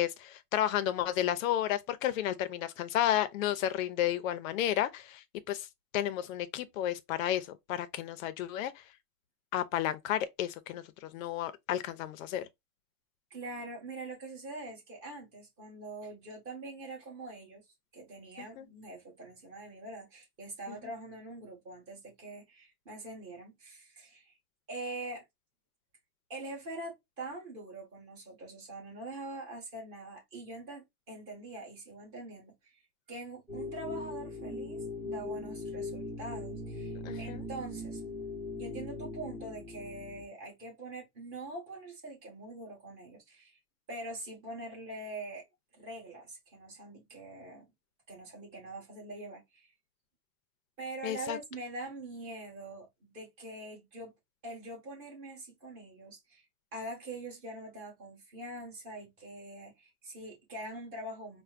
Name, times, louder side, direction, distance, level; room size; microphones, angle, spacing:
voice 1, 0.0-5.7 5.9-8.8 9.5-12.5 18.4-18.7 20.7-20.8 37.0-37.5 51.0-51.4, left 12 dB, 55° left, 0.5 m, -32 dB
voice 2, 13.3-17.6 17.9-24.3 24.7-25.2 26.3-32.8 33.1-38.0 38.5-43.6 43.9-45.5 45.7-47.7 48.1-49.7 50.8-54.1 54.4-56.4 56.7-61.4, right 2 dB, 25° right, 1.5 m, -44 dB
sound 1, 33.5-40.2, left 2 dB, 10° right, 0.6 m, -40 dB
4.3 x 2.1 x 2.4 m
supercardioid pair, 175°, 49 cm